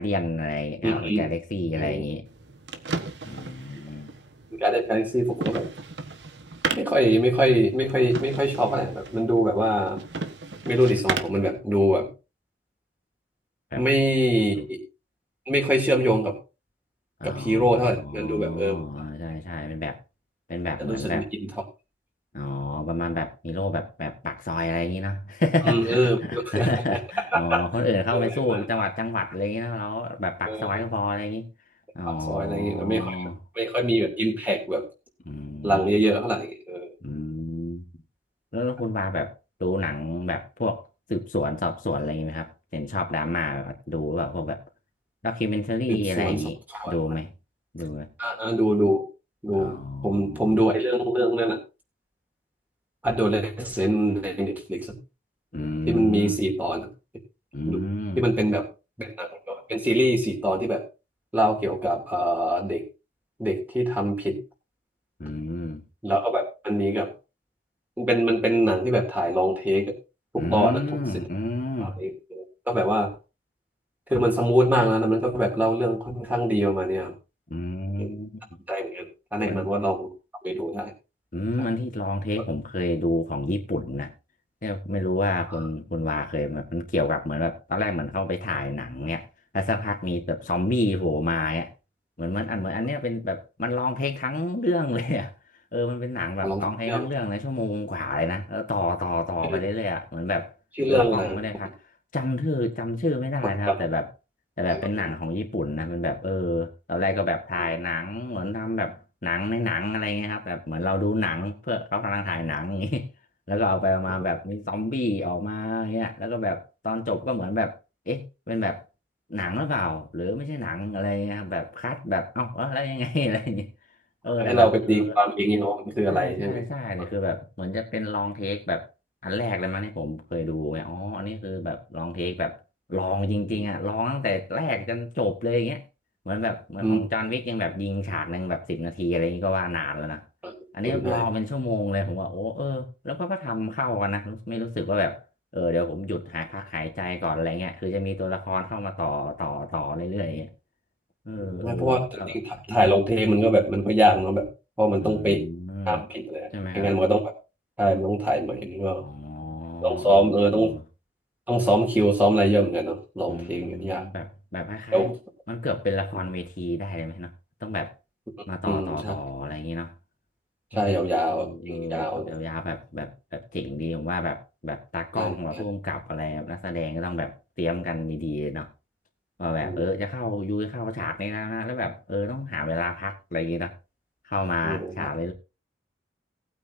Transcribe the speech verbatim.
เรียนอะไรอืเอามอืมกาแล็กซี่อะไรอย่างงี้การ์ดกาแล็กซี่ผมก็แบบไม่ค่อยไม่ค่อยไม่ค่อยไม่ค่อยชอบอะไรแบบมันดูแบบว่า ไม่รู้ดิสองผมมันแบบดูแบบแบบไม่ไม่ค่อยเชื่อมโยงกับอ๋กับฮีโร่เท่าไหร่อมันดูแบบเออใช่ใช่เป็นแบบเป็นแบบจะรู้สึกเหมือนแบบอินท็อปอ๋อประมาณแบบฮีโร่แบบแบบปากซอยอะไรอย่างงี้เนาะ อืมเออ อ๋อคนอื่น เข้าไปสู้อะไรประมาณจังหวัดจังหวัดอะไรอย่างงี้นะแล้วแบบปากซอยก็เออพออะไรอย่างงี้อ๋อปากซอยอะไรเงี้ยไม่ค่อยแบบไม่ค่อยมีแบบอิมแพกแบบอืพลังเยอะๆมเท่าไหร่เอออืมแล้วแล้วคุณบาแบบดูหนังแบบพวกสืบสวนสอบสวนอะไรอย่างงี้ไหมครับเห็นชอบดราม่าแบบดูแบบพวกแบบด็อกิเมนทารี่สืบสวนอะไรอย่างงี้สอบสวนดูไหมดูไหมอ่าอ่าดูดูดูอ๋ผมอผมดูไอ้เรื่องเรื่องนั่นแหละ Adolescent ใน Netflix อะอืที่มันมีสี่มตอนอะอืดูมที่มันเป็นแบบเป็นหนังเป็นซีรีส์สี่ตอนที่แบบเล่าเกี่ยวกับเอ่อเด็กเด็กที่ทำผิด อืมแล้วก็แบบมันมีกับมันเป็นมันเป็นหนังที่แบบถ่ายลองเทคทุอืกตอนนะทุกมสิบอืมตอนเองก็แบบว่าคือมันสมูทมากนะแล้วมันก็แบบเล่าเรื่องค่อนข้างดีประมาณเนี้ยครับอืเออน่ามสนใจเหมือนกันถ้าแนะมัน นำว่าลองไปดูได้อืมอันที่ลองเทคผมเคยดูของญี่ปุ่นนะเนี่ยไม่รู้ว่าคุณคุณวาเคยแบบมันเกี่ยวกับเหมือนแบบตอนแรกเหมือนเข้าไปถ่ายหนังเนี่ยแล้วสักพักมีแบบซอมบี้โผล่มาเนี่ยเหมือนมันอันเหมือนอันเนี้ยเป็นแบบมันลองเทคทั้งเรื่องเลยอะเออมันเป็นหนังแบบลองลองเทคเรื่องทั้งเรื่องเลยชั่วโมงกว่าเลยนะแล้วต่อต่อต่อไปเรื่อยๆอะเหมือนแบบชื่อเรื่องอะไรเออกล้องไม่ได้พักจำชื่อจำชื่อไม่ได้นะครับแต่แบบแต่แบบเป็นหนังของญี่ปุ่นนะเป็นแบบเออตอนแรกก็แบบถ่ายหนังเหมือนทำแบบ หนังในหนังอะไรเงี้ยครับแบบเหมือนเราดูหนังเพื่อเขากำลังถ่ายหนังอย่างนี้แล้วก็เอาไปเอามาแบบมีซอมบี้ออกมาเงี้ยแล้วก็แบบตอนจบก็เหมือนแบบเอ๊ะเป็นแบบหนังหรือเปล่าหรือไม่ใช่หนังอะไรเงี้ยครับแบบคัดแบบเอ้าแล้วยังไงอะไรอย่างเงี้ยเออแต่ให้เราไปตีแบบเออความเองนี่เนาะมันคือใช่อะไรใช่ใช่ไหมใช่เนี่ยคือแบบเหมือนจะเป็นลองเทคแบบอันแรกเลยมั้งที่ผมเคยดูไงอ๋ออันนี้คือแบบลองเทคแบบลองจริงๆอ่ะลองตั้งแต่แรกจนจบเลยอย่างเงี้ย เหมือนแบบเหมือนของจอห์นอืมวิกยังแบบยิงฉากหนึ่งแบบสิบนาทีอะไรนี้ก็ว่านานแล้วนะอันนี้รอใช่เป็นชั่วโมงเลยผมว่าโอ้เออแล้วก็ก็ทำเข้ากันนะไม่รู้สึกว่าแบบเออเดี๋ยวผมหยุดหายพักหายใจก่อนอะไรเงี้ยคือจะมีตัวละครเข้ามาต่อต่อต่อเรื่อยๆอย่างเงี้ยเออเออไม่เพราะว่าจก็ริงๆถ่ายลงเทมันก็แบบมันก็ยากเนาะแบบเพราะมันอืต้องไปมตามผิดเลยใช่ไหมครับไม่งั้นมันก็ต้องแบบถ่ายมันต้องถ่ายใหม่มันก็อ๋อต้องซ้อมเออต้องต้องซ้อมคิวซ้อมอะไรเยอะเหมือนกันเนาะลองอืมเทงเนี่ยยากแบบแบบคแล้วล้ายๆมันเกือบเป็นละครเวทีได้เลยไหมเนาะต้องแบบมาต่ออืมใช่ต่อต่ออะไรอย่างงี้เนาะ เออใช่ยาวๆยิงยาวเนี่ยยาวๆแบบแบบแบบเจ๋งดีผมว่าแบบแบบตากล้ใช่องแบบใช่ผู้กำกับอะไรแบบนักแสดงก็ต้องแบบเตรียมกันดีๆเนาะว่าแบบเอออืมจะเข้ายูจะเข้าฉากนี้นะนะแล้วแบบเออต้องหาเวลาพักอะไรอย่างงี้เนาะเข้ามาอืมใช่ฉากเลย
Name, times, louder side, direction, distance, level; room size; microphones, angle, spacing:
voice 1, 0.0-2.2 3.2-4.1 13.7-13.8 14.5-14.7 17.2-20.0 20.5-21.3 22.3-31.5 31.9-33.4 35.3-36.0 37.0-37.8 38.5-39.3 39.6-44.6 45.2-46.6 46.8-47.3 47.7-48.1 49.5-50.6 55.5-56.4 57.5-58.2 65.2-65.8 70.3-72.0 77.5-78.4 79.4-79.7 81.3-84.1 84.6-89.2 89.5-91.7 92.2-95.3 95.7-100.5 100.9-101.7 102.1-104.1 104.6-113.1 113.5-117.8 118.1-118.8 119.3-123.7 124.2-125.2 126.1-128.9 129.2-132.6 132.9-135.8 136.2-140.2 140.7-145.2 145.5-150.5 151.2-152.3 155.0-156.0 156.5-156.9 159.0-160.2 160.5-160.8 163.3-165.1 165.5-167.3 167.6-167.9 168.5-169.9 170.7-178.7 179.4-183.7 184.2-185.3, left 2 dB, 45° left, 1.5 m, -29 dB
voice 2, 0.8-1.3 1.8-2.0 4.6-5.7 6.7-10.0 10.6-12.1 13.8-14.8 15.5-16.4 17.2-18.8 20.8-21.5 25.6-27.0 27.3-27.6 28.1-28.6 30.5-30.7 32.1-33.2 33.6-34.8 35.6-36.9 45.9-46.4 46.8-46.9 48.2-49.1 49.4-49.7 50.0-51.6 53.0-55.0 55.9-56.9 57.7-57.8 58.2-58.7 59.0-60.8 61.3-62.8 63.4-64.4 66.0-67.1 68.0-70.0 70.3-70.8 71.8-73.1 74.1-77.1 78.0-78.1 78.7-79.0 79.3-80.1 80.4-80.9 96.4-97.0 99.5-99.6 100.8-101.4 103.7-103.8 105.0-105.1 107.5-107.6 124.4-126.6 127.0-127.1 133.5-133.6 136.8-137.0 140.4-140.5 140.8-141.2 151.5-154.5 154.8-155.5 155.9-156.5 156.7-157.3 157.8-159.0 159.8-160.7 161.5-164.0 164.9-165.2 168.7-169.2 170.7-172.3 175.1-175.6 179.6-179.8 184.6-185.1, equal, 10° right, 2.7 m, -24 dB
sound 1, 2.3-11.5, right 3 dB, 80° right, 1.3 m, -35 dB
18.5 x 8.9 x 2.6 m
head